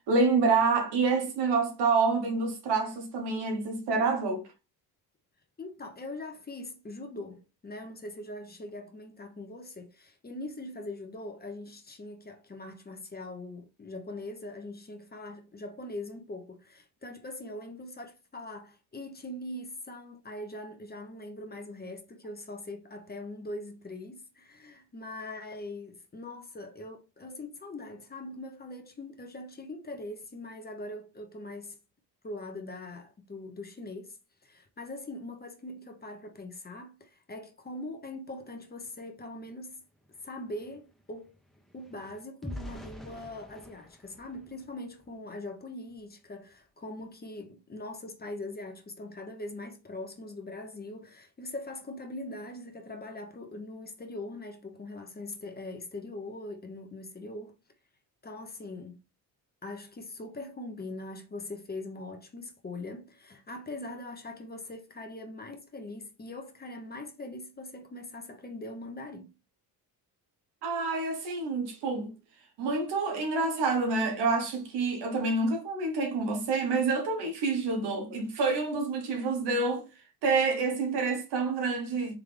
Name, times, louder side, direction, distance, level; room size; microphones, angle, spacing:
voice 1, 0.1-4.5 70.6-72.1 72.6-79.8 80.2-82.2, right 4 dB, 80° right, 1.3 m, -27 dB
voice 2, 5.6-31.8 32.2-34.2 34.4-39.8 40.2-41.3 41.7-57.6 58.2-59.0 59.6-69.3, left 2 dB, 25° left, 1.0 m, -42 dB
sound 1, 39.5-39.6 39.8-45.3 45.8-46.1 46.4-46.6, left 1 dB, ahead, 1.0 m, -47 dB
3.7 x 3.3 x 3.3 m
cardioid pair, 90°, 40 cm